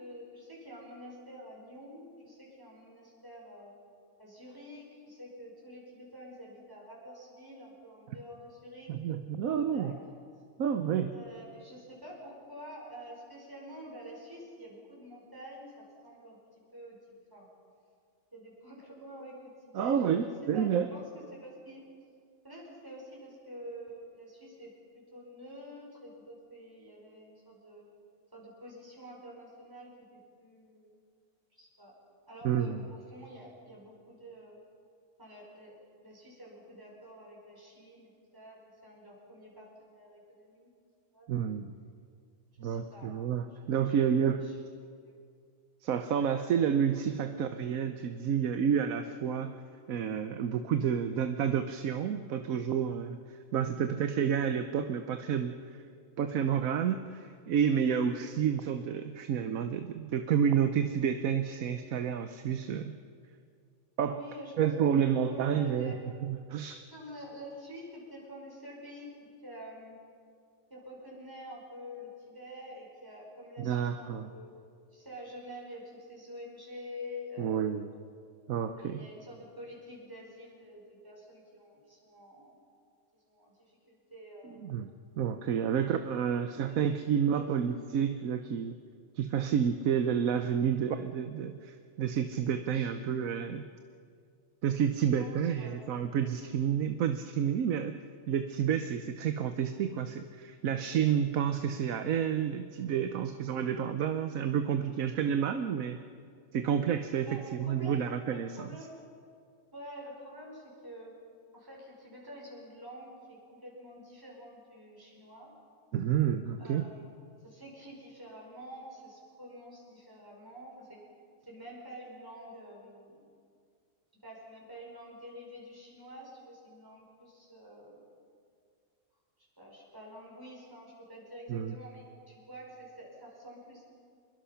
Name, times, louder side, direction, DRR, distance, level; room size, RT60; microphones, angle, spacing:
voice 1, 0.0-3.8 4.2-8.9 9.4-9.9 11.1-16.4 16.7-17.0 17.3-17.5 18.3-21.8 22.4-24.7 25.1-27.8 28.3-30.9 31.5-32.0 32.3-34.6 35.2-40.7 41.1-41.3 42.6-43.1 43.4-44.6 45.0-45.1 64.0-66.0 66.9-69.9 70.7-74.5 74.9-77.8 78.7-82.6 83.3-84.6 86.0-86.1 86.7-86.8 87.3-87.4 92.7-92.9 95.0-95.8 107.3-109.0 109.7-111.2 111.5-115.5 116.6-121.0 121.5-123.3 124.2-128.1 129.6-133.8, equal, 15° right, -4 dB, 5.2 m, -48 dB
voice 2, 8.9-9.9 10.6-11.1 19.7-20.9 32.4-32.8 41.3-41.8 42.6-44.5 45.8-49.5 49.9-55.8 56.2-63.0 64.0-64.2 64.6-66.0 66.2-66.9 73.6-74.3 77.4-77.9 78.5-79.0 84.6-84.9 85.2-88.8 89.1-93.6 94.6-98.0 98.3-106.0 106.5-108.7 115.9-116.8 131.5-131.7, right 8 dB, 90° right, 8 dB, 1.2 m, -30 dB
26.0 x 21.5 x 5.8 m, 2.3 s
omnidirectional pair, 1.4 m